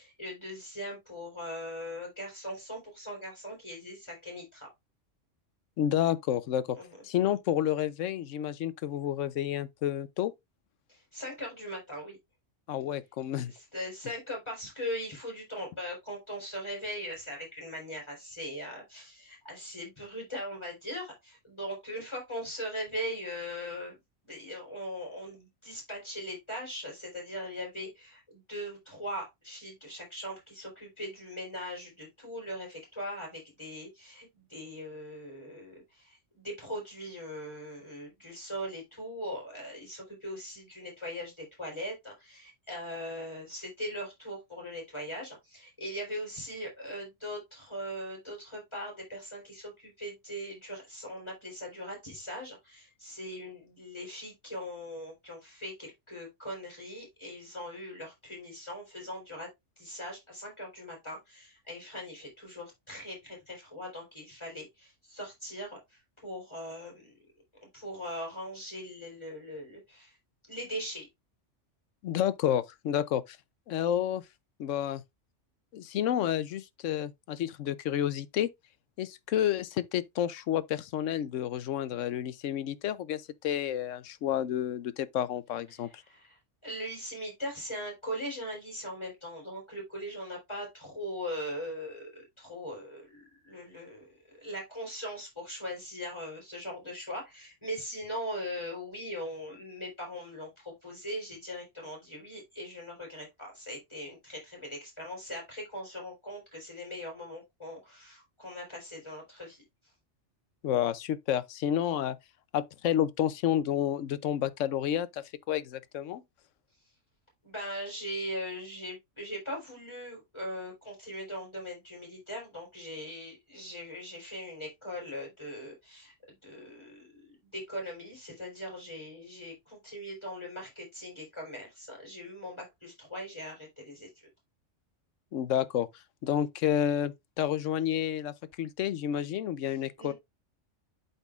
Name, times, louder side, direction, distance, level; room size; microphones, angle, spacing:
voice 1, 0.0-4.7 6.7-7.0 10.9-12.2 13.4-24.0 24.2-59.5 59.8-67.1 67.7-70.2 70.5-71.1 85.7-109.6 117.4-134.1 140.0-140.1, equal, 20° left, 3.6 m, -40 dB
voice 2, 5.8-6.8 7.0-10.3 12.7-13.5 72.0-73.4 73.7-74.2 74.6-75.0 75.7-78.5 79.0-85.9 110.6-112.2 112.5-116.2 135.3-135.9 136.2-140.1, left 10 dB, 85° left, 1.0 m, -30 dB
12.0 x 4.1 x 2.4 m
omnidirectional pair, 1.3 m